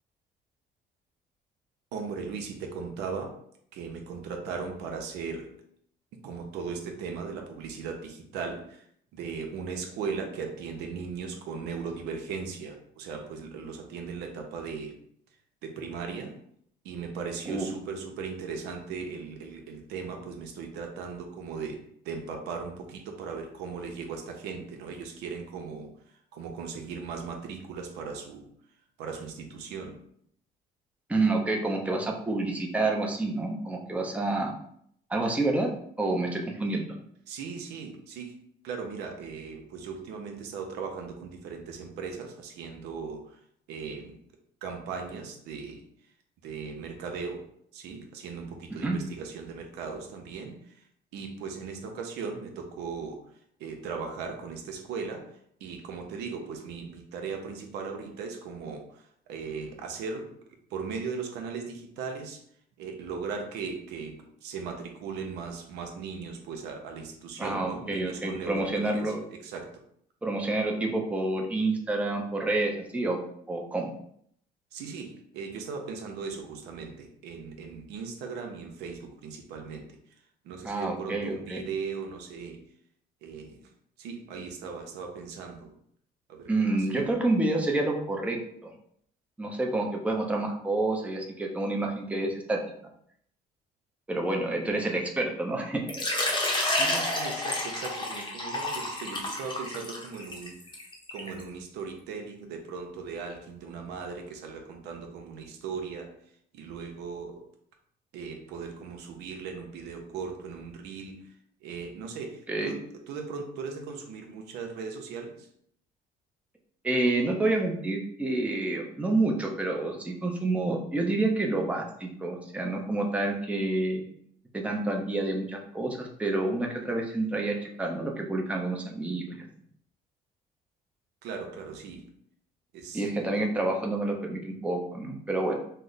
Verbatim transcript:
Hombre, Luis, y te contaba que me contrataron para hacer como todo este tema de la publicidad digital de una escuela que atiende niños con neurodivergencia. O sea, pues los atiende en la etapa de, de primaria y me pareció Uh, súper, súper interesante el, el- el tema, pues me estoy tratando como de, de empapar un poquito para ver cómo le llego a esta gente, ¿no? Ellos quieren como, como conseguir más matrículas para su, para su institución. mm, ok, como que vas a publicitar algo así, ¿no? Como que vas a... Algo así, ¿verdad? ¿O me estoy confundiendo? Sí, sí, sí. Claro, mira, eh, pues yo últimamente he estado trabajando con diferentes empresas haciendo eh, campañas de, de mercadeo, ¿sí? Haciendo un poquito de Ujú. investigación de mercados también. Y pues en esta ocasión me tocó eh, trabajar con esta escuela y como te digo, pues mi, mi tarea principal ahorita es como eh, hacer por medio de los canales digitales eh, lograr que, que se matriculen más, más niños pues a, a la institución, Ah, ¿no? ok, Niños con ok. neurodivergencia, Promocionarlo, exacto. promocionarlo tipo por Instagram, por redes, así, o, o cómo. Sí, sí, eh, yo estaba pensando eso justamente, en, en Instagram y en Facebook principalmente. No sé si de Ah, ok, pronto un ok. video, no sé. eh, sí, ahí estaba, estaba pensando, a ver cómo Mm, yo creo que hacerlo. un video sería lo correcto. No sé, como que puedes mostrar más cosas y así que con una imagen que es estática. Pero bueno, eh, tú eres el experto, ¿no? Sí, sí, exacto, exacto, como, como bien lo dijiste, yo estaba pensando como en un, como en un storytelling de pronto de alguien, de una madre que salga contando como una historia y luego eh, poder como subirla en un video corto, en un reel, eh, no sé, ¿tú, Ok. tú de pronto tú eres de consumir muchas redes sociales? Eh, no te voy a mentir que no mucho, pero sí consumo, yo diría que lo básico, o sea, no como tal que esté tanto al día de muchas cosas, pero una que otra vez entraría a checar, ¿no? Lo que publican algunos amigos y así. Claro, claro, sí, Y es es, que también el trabajo no me lo permite un poco, ¿no? Pero bueno.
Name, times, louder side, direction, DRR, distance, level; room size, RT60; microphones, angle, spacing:
voice 1, 1.9-3.3 3.7-5.5 6.2-8.9 9.1-15.0 15.6-16.4 16.8-28.4 29.0-30.0 37.3-38.4 38.6-43.4 43.7-44.2 44.6-45.8 46.4-47.5 47.7-50.9 51.1-53.2 53.6-55.3 55.6-60.3 60.7-62.4 62.8-69.8 74.7-79.9 80.4-82.6 83.2-83.7 84.0-85.7 86.3-87.1 96.3-100.6 101.1-106.1 106.5-107.4 108.1-111.2 111.6-115.5 131.2-132.1 132.7-133.3, right 5 dB, 85° right, 3 dB, 0.6 m, -38 dB
voice 2, 31.1-34.5 35.1-35.7 36.0-36.9 48.8-49.0 67.4-69.2 70.2-73.2 73.5-73.9 80.6-81.6 86.5-88.7 89.4-92.6 94.1-95.8 112.5-112.7 116.8-124.0 124.5-129.5 132.9-135.6, right 2 dB, 10° right, 1 dB, 0.6 m, -28 dB
Water / Liquid, 95.9-101.4, left 2 dB, 25° left, 0.8 m, -30 dB
3.1 x 2.0 x 3.8 m, 0.67 s
cardioid pair, 110°, 17 cm